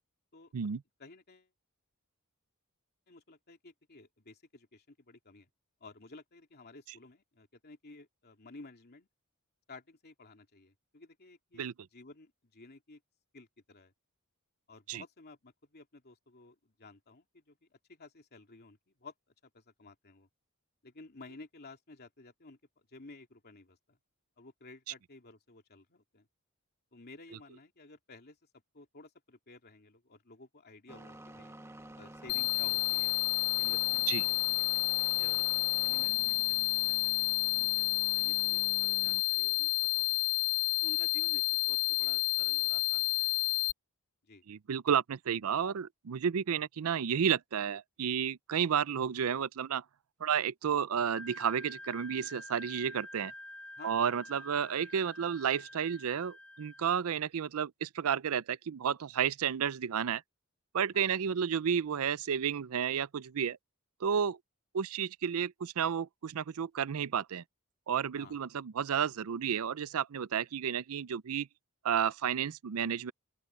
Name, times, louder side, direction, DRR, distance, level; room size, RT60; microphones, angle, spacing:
voice 1, 0.3-0.7 1.0-1.5 3.1-5.5 5.8-9.1 9.7-13.0 13.3-13.9 14.7-19.1 19.5-20.3 20.8-24.0 24.4-26.3 26.9-28.4 28.7-31.6 32.0-33.2 33.6-34.7 35.2-37.1 37.4-40.3 40.8-43.5 44.2-44.4 53.8-54.1 60.9-61.1 68.1-68.4, left 3 dB, 45° left, 2.8 m, -54 dB
sound 1, 30.9-39.2, right 1 dB, 15° right, 1.6 m, -51 dB
sound 2, 32.3-43.7, left 32 dB, 75° left, 0.5 m, -30 dB
voice 2, 44.5-49.8 50.2-53.3 53.8-60.2 60.7-63.6 64.0-64.4 64.7-67.4 67.9-71.5 71.8-73.1, right 7 dB, 75° right, 0.5 m, -31 dB
Wind instrument woodwind instrument, 51.1-56.9, left 1 dB, 5° left, 2.1 m, -48 dB
open air
head